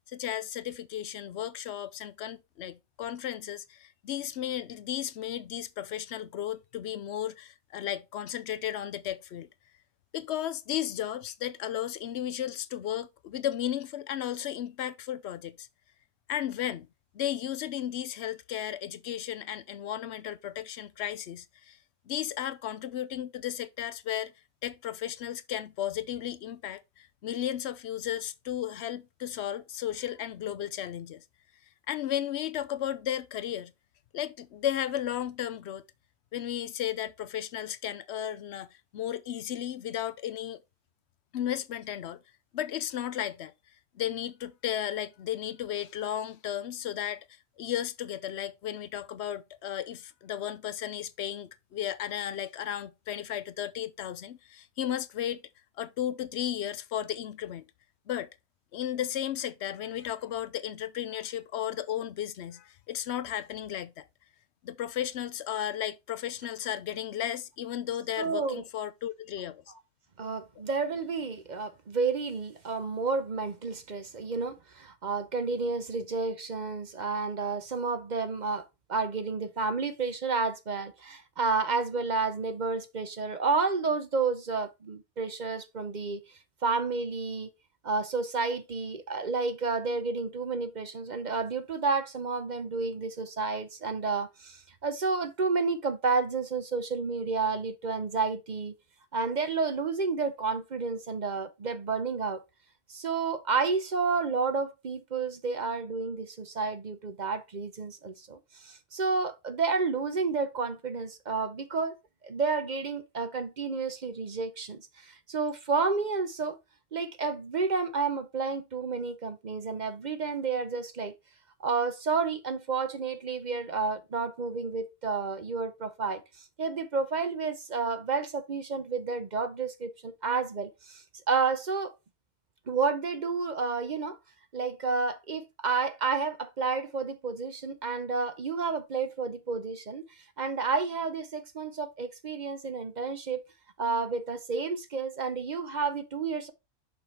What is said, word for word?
such as certification, workshops, and con- like conferences. These made these made these professional growth to be more uh, like concentrated on the tech field, because these jobs that allows individuals to work with the meaningful and also impactful projects. And when they use it in these healthcare, education, and environmental protection crises, these are contributing to the sectors where tech professionals can positively impact millions of users to help to solve social and global challenges. And when we talk about their career, like they have a long term growth. When we say that professionals can earn uh, more easily without any investment and all, but it's not like that. They need to t- like they need to wait long terms, so that years together, like when we talk about uh, if the one person is paying we are around, like around twenty-five to thirty thousand, he must wait uh, two to three years for the increment. But in the same sector, when we talk about the entrepreneurship or the own business, it's not happening like that. The professionals are like professionals are getting less even though they are working So for two to three hours. uh, there will be uh, very uh, more mental stress, you know, uh, continuous rejections, and uh, some of them uh, are getting the family pressure as well, uh, as well as neighbors pressure, all those those uh, pressures from the family, uh, society, uh, like uh, they're getting too many pressures, and uh, due to that some of them doing the suicides, and uh, uh, so too many comparisons on social media lead to anxiety, and they're lo- losing their confidence, and uh, they're burning out. So I saw a lot of peoples, they are doing the suicide due to that reasons also. So they are losing their confidence uh, because they are getting uh, continuously rejections. So for me also, like every time I am applying too many companies, and every time they are just like, uh, sorry, unfortunately we are uh, not moving with uh, your profile. If the profile was uh, well sufficient with their job description as well, uh, so what they do, uh, you know, like uh, if i i have applied for the position, and uh, you have applied for the position, and I have the six months of experience in internship uh, with the same skills, and you have the two years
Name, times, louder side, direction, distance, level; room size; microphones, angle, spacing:
voice 1, 0.1-9.5 10.1-15.7 16.3-16.9 17.1-21.8 22.1-24.3 24.6-31.2 31.9-33.7 34.1-35.8 36.3-38.7 38.9-40.6 41.3-42.2 42.5-43.5 43.9-47.2 47.6-55.4 55.8-57.6 58.1-58.3 58.7-64.1 64.6-69.6, left 11 dB, 80° left, 0.9 m, -34 dB
voice 2, 68.2-68.6 70.2-86.2 86.6-87.5 87.8-98.7 99.1-102.4 102.9-112.0 112.2-116.6 116.9-121.1 121.6-131.9 132.7-134.2 134.5-140.0 140.4-143.4 143.8-146.5, right 4 dB, 45° right, 0.8 m, -30 dB
6.4 x 5.9 x 3.2 m
omnidirectional pair, 1.1 m